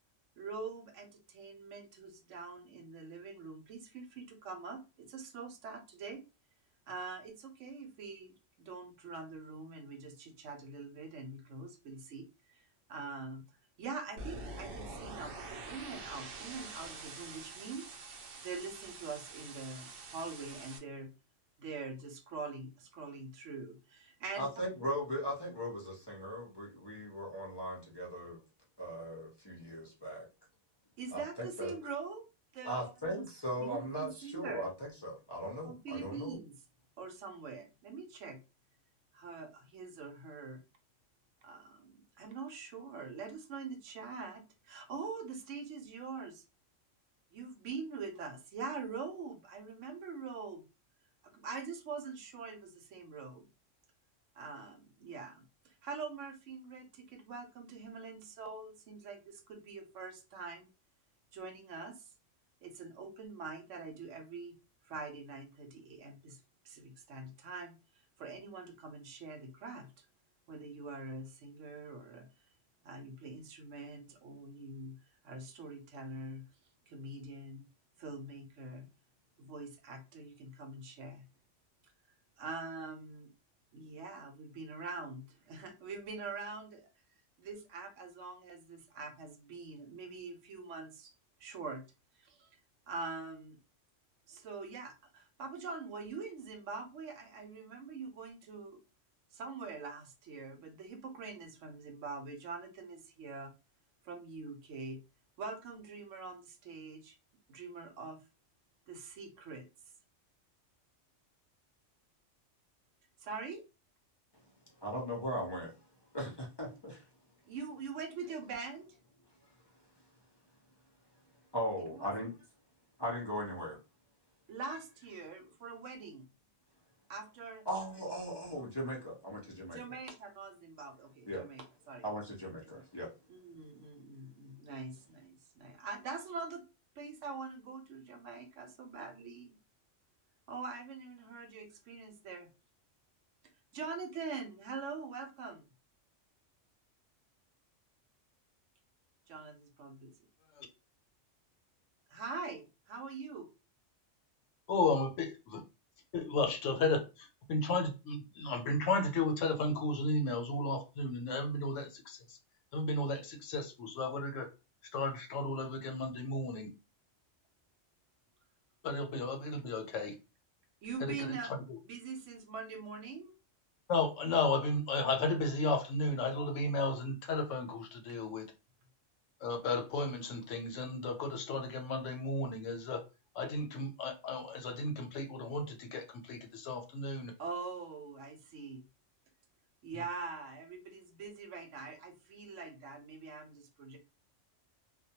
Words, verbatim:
Rome Entertainment, who's down in the living room, please feel free to come up. It's a slow start today. Uh, it's okay if we don't run the room and we just chit chat a little bit and we close. We'll see. Um, yeah, I think I can see now people in and out, in and out of the room, which means they're listening to us in the hallway and they're they're just scrolling scrolling through. And I think Rob, I think Rob is a singer. We we were online together uh, a few years back. Is that the same Rob? I think so. I'm not sure. I think so. I don't know. I don't know. Or somewhere. Let me check her, his or her. Um, I'm not sure. Let us know in the chat. Oh, the stage is yours. You've been with us. Yeah, Robe. I remember Robe. I just wasn't sure it was the same Robe. Um, yeah. Hello, Murphy in Red Ticket. Welcome to Himalayan Soul. Seems like this could be your first time joining us. It's an open mic that I do every Friday, nine thirty a m Pacific Standard Time, for anyone to come and share the craft. Whether you are a singer or a, uh, you play instrument, or you are a storyteller, comedian, filmmaker, voice actor, you can come and share. Um, yeah, we've been around. We've been around this app as long as this app has been, maybe a few months short. Um, so yeah, Papa John, were you in Zimbabwe? I, I remember you going to somewhere last year, but the Hippocrane is from Zimbabwe. Jonathan is here from U K. Welcome, Dreamer, on the stage. Dreamer of the Secrets. Sorry? I don't know where I went. you you went with your band? Oh, I didn't. I didn't go anywhere. Last year for a wedding. After. Oh, oh, oh, Jamaica. I went to Jamaica. Jamaica, not Zimbabwe. Okay, yeah. Jamaica. Sorry. I went to Jamaica. Yeah. Mm-hmm, mm-hmm. Nice, nice, nice. I, that's another place I want to go to, Jamaica, so badly. Oh, I haven't even heard your experience there. Jonathan, hello, welcome. Jonathan's probably busy. Hi, how are you? Oh, I'm a bit, a bit rushed. I've had a, I've been trying to, I've been trying to deal with telephone calls and emails all afternoon, and I haven't been all that success. Haven't been all that successful. So I want to go start start all over again Monday morning. But it'll be it'll be okay. You've been uh, busy since Monday morning? No, no. I've been I've had a busy afternoon. I had a lot of emails and telephone calls to deal with. Uh, about appointments and things, and I've got to start again Monday morning as uh, I didn't com I, I, as I didn't complete what I wanted to get completed this afternoon. Oh, I see. Yeah, everybody's busy right now. I, I feel like that. Maybe I'm just project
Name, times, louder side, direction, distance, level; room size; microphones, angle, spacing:
voice 1, 0.4-6.2 6.9-12.6 12.9-13.4 13.8-17.9 18.4-21.1 21.6-24.5 31.0-32.2 32.5-33.3 33.6-34.7 35.6-36.5 37.0-38.4 39.1-40.6 41.4-46.4 47.3-50.6 51.2-53.5 54.3-60.7 61.3-62.1 62.6-64.6 64.8-66.4 66.6-67.8 68.2-70.1 70.5-72.3 72.8-75.0 75.2-76.4 76.9-77.7 78.0-78.8 79.4-81.2 82.4-83.3 83.7-86.9 87.4-91.1 91.4-91.8 92.2-92.5 92.9-93.6 94.3-98.8 99.3-103.5 104.0-105.0 105.4-107.2 107.5-108.2 108.9-109.7 113.2-113.6 117.5-118.9 121.9-122.1 124.5-126.2 127.1-127.7 129.7-132.0 132.7-132.8 133.3-136.6 137.0-139.6 140.5-142.5 143.7-145.6 149.3-150.1 152.1-153.5 170.8-171.5 171.8-173.3 176.8-176.9 187.4-188.8 189.8-194.0, right 4 dB, 80° right, 1.0 m, -44 dB
sound 1, 14.2-20.8, right 3 dB, 60° right, 0.7 m, -46 dB
voice 2, 24.4-28.4 28.8-30.2 31.1-31.7 32.6-35.7 36.0-36.4 114.8-115.7 116.1-117.0 121.5-122.3 123.0-123.8 127.7-129.8 131.3-131.4 132.0-133.1, equal, 30° left, 0.4 m, -38 dB
voice 3, 154.7-155.6 156.1-162.4 162.7-164.5 164.9-166.7 168.8-170.1 171.0-171.4 173.9-178.5 179.4-183.0 183.3-187.3, left 2 dB, 80° left, 0.9 m, -34 dB
2.2 x 2.1 x 2.7 m
omnidirectional pair, 1.3 m